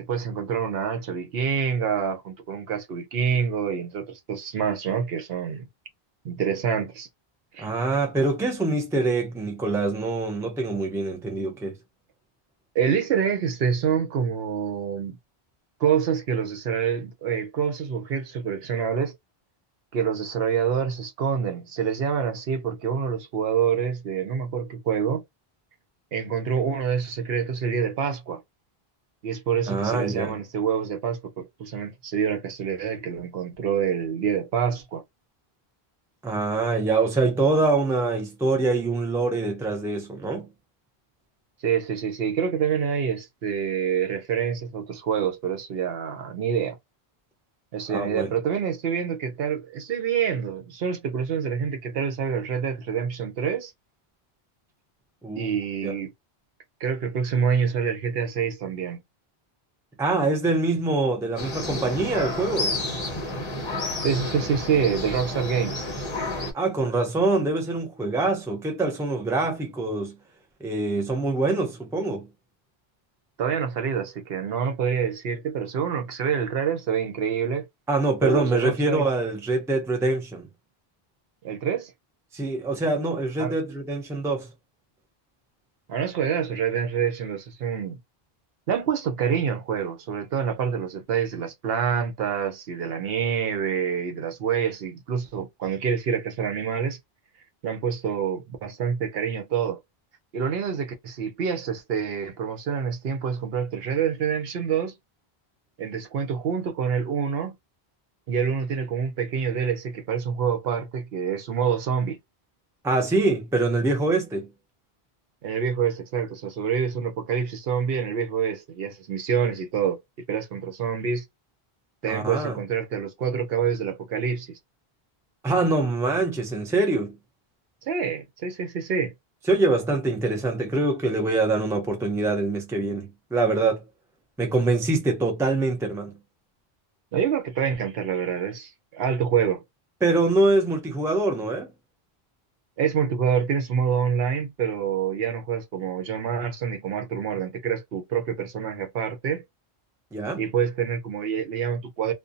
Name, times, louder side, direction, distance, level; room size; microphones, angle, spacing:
voice 1, 0.0-5.7 6.2-7.1 7.5-7.7 12.7-15.2 15.8-19.1 19.9-25.2 26.1-28.4 29.2-35.0 41.6-46.8 47.7-53.7 55.4-56.1 56.8-59.0 64.0-65.9 73.4-77.7 78.2-79.0 81.4-81.9 83.4-83.5 85.9-88.0 88.7-97.0 97.6-99.8 100.3-104.9 105.8-107.6 108.3-112.2 115.4-120.0 120.3-121.2 122.0-124.6 127.9-129.1 137.1-139.6 142.8-149.4 150.4-152.1, right 7 dB, 75° right, 0.8 m, -26 dB
voice 2, 7.6-11.7 29.7-30.4 36.2-40.5 47.9-48.3 55.2-55.5 55.8-55.9 60.0-62.8 66.5-70.2 70.6-72.3 77.9-80.5 82.3-84.5 112.8-114.5 122.0-122.6 125.4-127.1 129.5-133.8 134.4-136.2 140.0-141.7 150.1-150.4, right 2 dB, 5° right, 0.4 m, -24 dB
sound 1, 61.4-66.5, left 2 dB, 30° left, 0.7 m, -30 dB
2.5 x 2.1 x 2.5 m
omnidirectional pair, 1.0 m